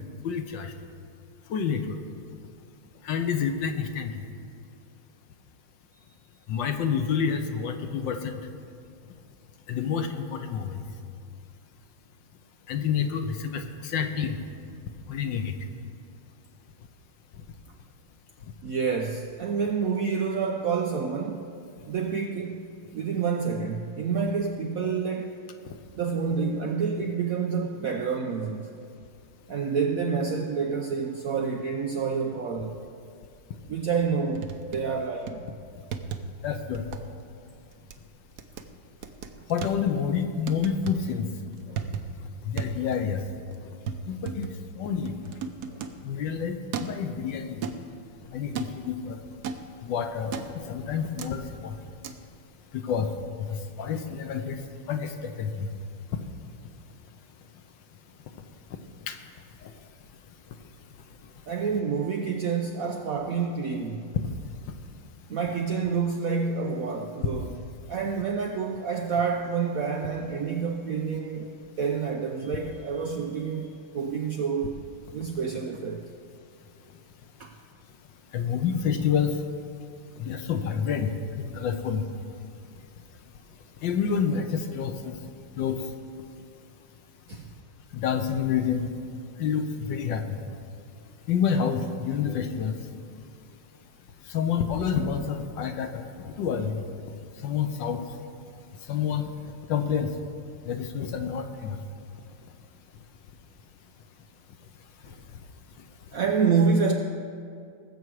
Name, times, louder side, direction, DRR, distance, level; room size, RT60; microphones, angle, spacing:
voice 1, 0.2-0.7 1.5-2.0 3.0-4.1 6.5-8.4 9.7-10.8 12.7-14.4 15.1-15.5 36.4-36.8 39.5-41.3 42.4-43.2 44.1-44.5 44.7-45.1 46.0-47.6 48.3-49.2 49.8-51.7 52.7-53.1 53.4-54.6 54.9-55.7 59.1-59.2 59.6-59.7 78.3-79.4 80.2-81.1 81.4-82.0 83.8-85.2 85.6-85.8 87.9-88.9 89.4-90.4 91.3-92.8 94.3-96.8 97.4-98.0 98.9-99.3 99.7-100.1 100.6-101.8, left 7 dB, 70° left, 7 dB, 1.4 m, -28 dB
voice 2, 18.6-21.5 21.9-25.4 25.9-28.7 29.5-32.7 33.7-35.5 39.4-39.5 41.7-41.8 45.7-45.8 61.5-64.1 65.3-67.6 67.9-74.8 75.1-76.0 77.4-77.5 87.3-87.5 106.1-107.0, right 5 dB, 85° right, 3 dB, 0.7 m, -28 dB
sound 1, 34.3-35.0 35.3-35.5 35.9-36.4 36.7-37.1 37.5-38.0 38.4-38.7 39.0-39.8 40.5-41.1 41.6-42.2 42.6-43.2 43.4-43.5 43.9-46.1 46.7-47.1 47.6-48.1 48.6-48.8 49.4-49.7 50.3-50.7 51.2-51.3 52.0-52.1, right 6 dB, 65° right, 1.0 m, -36 dB
19.0 x 7.8 x 4.8 m, 2.4 s
omnidirectional pair, 2.3 m